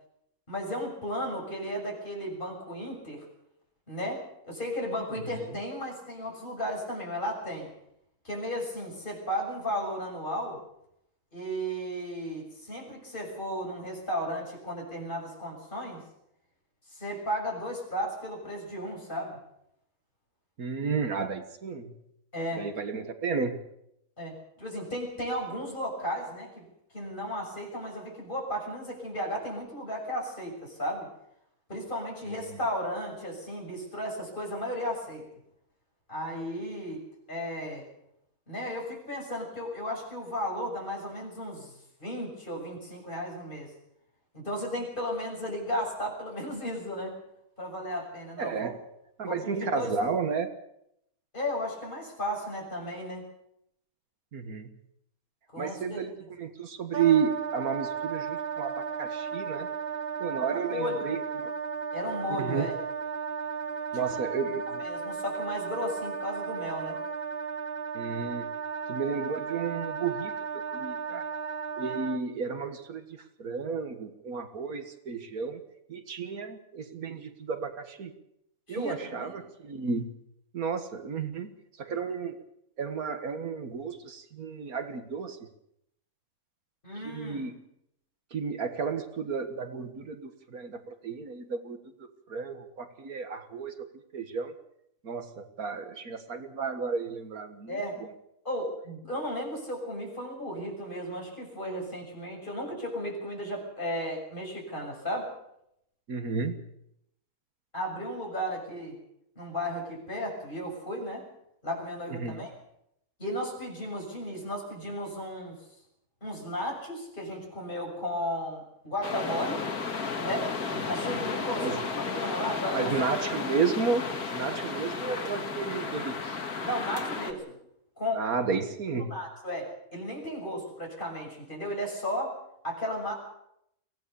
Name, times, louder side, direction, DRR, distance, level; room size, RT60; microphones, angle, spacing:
voice 1, 0.5-3.2 3.9-7.7 8.2-10.6 11.3-16.0 16.9-19.4 22.3-22.6 24.2-26.7 26.9-31.1 31.7-35.2 36.1-37.9 38.5-43.7 44.3-47.1 47.6-48.7 49.2-49.9 51.3-53.2 55.5-56.0 60.7-61.0 61.9-62.8 63.9-64.2 64.8-67.0 78.7-79.3 86.8-87.5 97.7-97.9 98.5-105.3 107.7-109.0 109.4-111.2 111.6-112.5 113.2-115.5 116.2-119.6 120.2-120.5 120.9-122.9 126.6-127.6 128.0-128.2 129.0-132.3 132.6-133.1, equal, 35° left, -1 dB, 7.0 m, -34 dB
voice 2, 20.6-21.9 22.6-23.6 32.3-32.6 48.4-48.8 49.2-50.5 54.3-54.7 55.6-59.7 60.2-61.6 62.3-62.7 63.9-64.9 67.9-68.5 68.9-71.3 71.8-75.6 75.9-78.1 78.7-80.1 80.5-81.5 81.8-82.4 82.8-85.4 87.0-87.6 88.3-93.8 94.1-94.5 95.0-98.1 106.1-106.6 112.1-112.5 121.1-121.2 121.6-121.8 122.7-124.1 124.3-126.4 128.1-129.1, right 5 dB, 75° right, 9 dB, 2.0 m, -32 dB
Wind instrument woodwind instrument, 56.9-72.2, right 6 dB, 45° right, 1.1 m, -35 dB
sound 1, 119.0-127.3, left 5 dB, 80° left, 2.2 m, -33 dB
23.0 x 17.5 x 7.0 m, 0.78 s
omnidirectional pair, 1.5 m